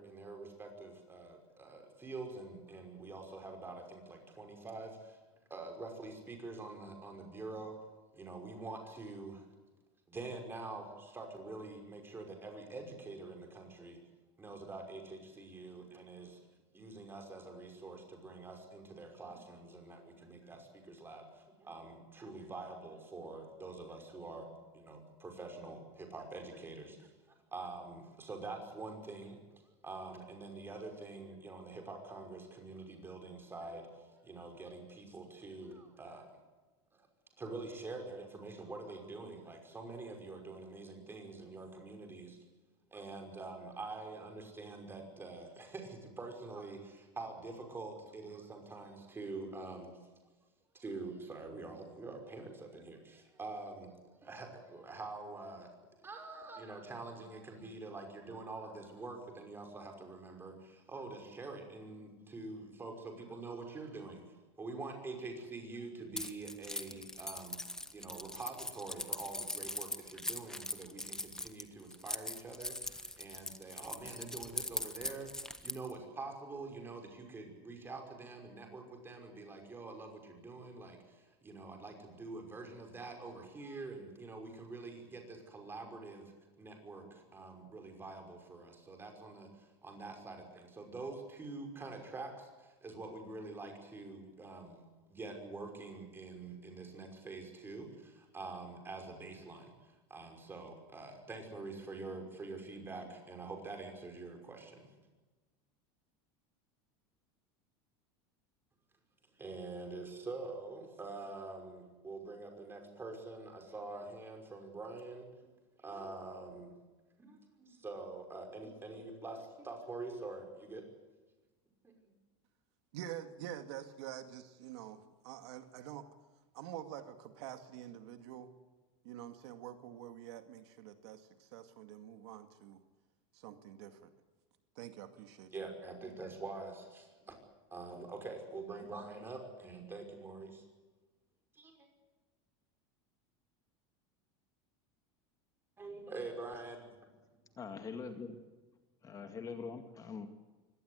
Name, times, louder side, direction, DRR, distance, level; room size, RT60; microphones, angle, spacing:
voice 1, 0.0-5.2 5.5-7.8 8.1-9.5 10.1-14.0 14.4-16.4 16.7-27.1 27.5-29.4 29.8-36.3 36.9-37.0 37.4-42.4 42.9-50.0 50.7-55.7 56.0-64.2 64.6-67.6 67.9-86.3 86.6-94.8 95.1-99.7 100.1-104.9 109.4-115.3 115.8-116.7 117.2-120.8 121.8-121.9 135.5-137.4 137.7-140.6 141.5-141.7 145.8-146.9, right 3 dB, 15° right, 3 dB, 5.7 m, -46 dB
Keys jangling, 66.2-75.9, left 1 dB, 5° left, 1.4 m, -41 dB
voice 2, 122.9-126.1 126.5-128.5 129.0-132.8 133.3-134.1 134.8-135.5, right 11 dB, 80° right, 8 dB, 2.1 m, -47 dB
voice 3, 147.6-148.4 149.0-150.3, left 5 dB, 25° left, 7 dB, 2.1 m, -43 dB
24.0 x 18.5 x 8.2 m, 1.2 s
supercardioid pair, 145°, 14 cm